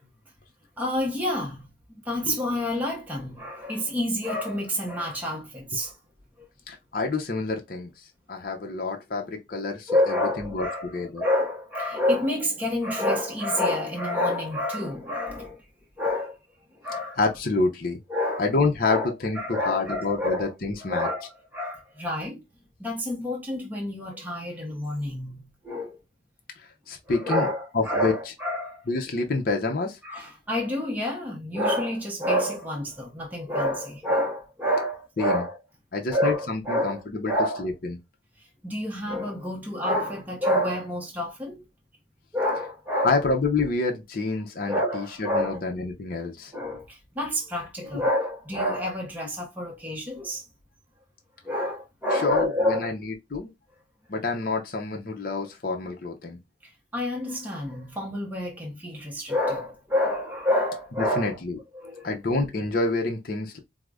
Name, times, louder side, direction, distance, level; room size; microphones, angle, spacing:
voice 1, 0.8-1.7 2.1-5.9 9.9-15.6 16.0-16.4 16.7-17.2 18.1-18.5 18.9-20.5 20.8-22.4 22.8-26.0 27.1-28.8 30.0-35.6 36.1-37.7 38.6-41.6 42.3-43.3 44.7-45.6 46.5-50.4 51.4-52.9 56.6-61.4 61.7-62.1, left 1 dB, 10° right, 0.6 m, -28 dB
voice 2, 6.7-7.9 8.3-10.7 10.9-11.2 17.2-18.0 18.4-21.1 26.9-27.5 27.7-28.1 28.9-30.0 35.2-35.4 35.9-37.0 37.2-37.3 37.6-37.7 43.0-46.5 47.9-48.0 52.2-53.5 54.1-56.4 61.2-61.6 62.0-63.6, left 3 dB, 45° left, 0.6 m, -27 dB
4.7 x 2.0 x 2.3 m
head